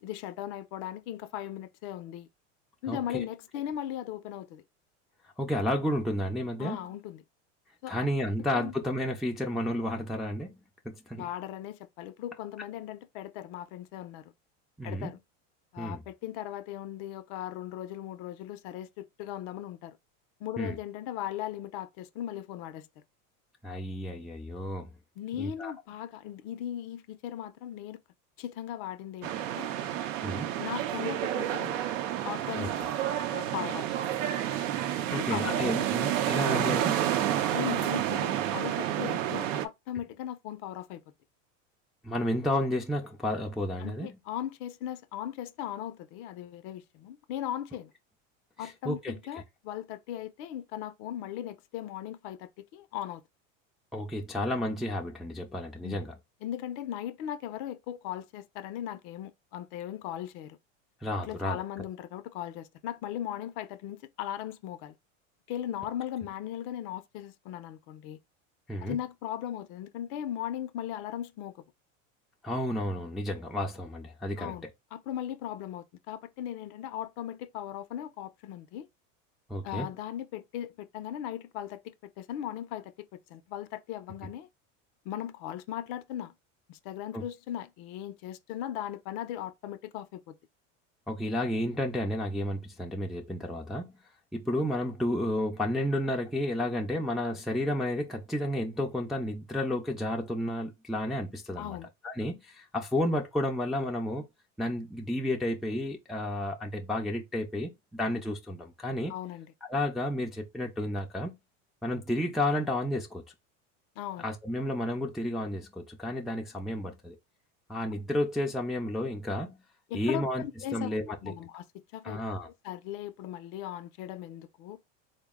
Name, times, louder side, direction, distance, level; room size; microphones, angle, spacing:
voice 1, 0.0-2.3 2.8-4.6 6.6-7.2 7.8-8.7 11.1-14.3 14.8-15.2 15.7-20.0 20.4-22.9 25.2-28.0 28.4-29.7 30.6-31.8 32.2-32.9 33.3-33.9 35.1-35.6 37.5-41.0 43.8-47.9 48.6-53.2 55.8-56.1 56.4-60.6 61.2-65.0 65.5-68.2 68.8-71.6 74.4-78.9 79.6-84.5 85.1-86.3 86.7-90.4 101.6-101.9 109.1-109.5 114.0-114.3 119.9-121.7 121.9-122.2 122.6-124.8, left 11 dB, 55° left, 0.5 m, -38 dB
voice 2, 2.9-3.2 5.4-6.8 7.9-10.5 10.8-11.3 14.8-15.2 15.8-16.0 20.6-20.8 23.6-24.9 25.4-25.7 30.2-30.5 32.6-32.7 34.9-37.1 42.0-44.2 48.6-49.2 53.9-56.1 61.0-61.6 68.7-69.0 72.4-74.5 79.5-79.9 87.1-87.2 91.1-93.9 94.3-101.8 102.0-104.2 104.6-109.1 109.7-111.3 111.8-113.2 114.2-117.2 117.7-119.6 119.9-120.4 120.7-121.3 122.0-122.5, left 1 dB, ahead, 0.3 m, -31 dB
sound 1, 29.2-39.7, right 11 dB, 80° right, 0.6 m, -30 dB
3.7 x 2.1 x 3.5 m
supercardioid pair, 115°, 38 cm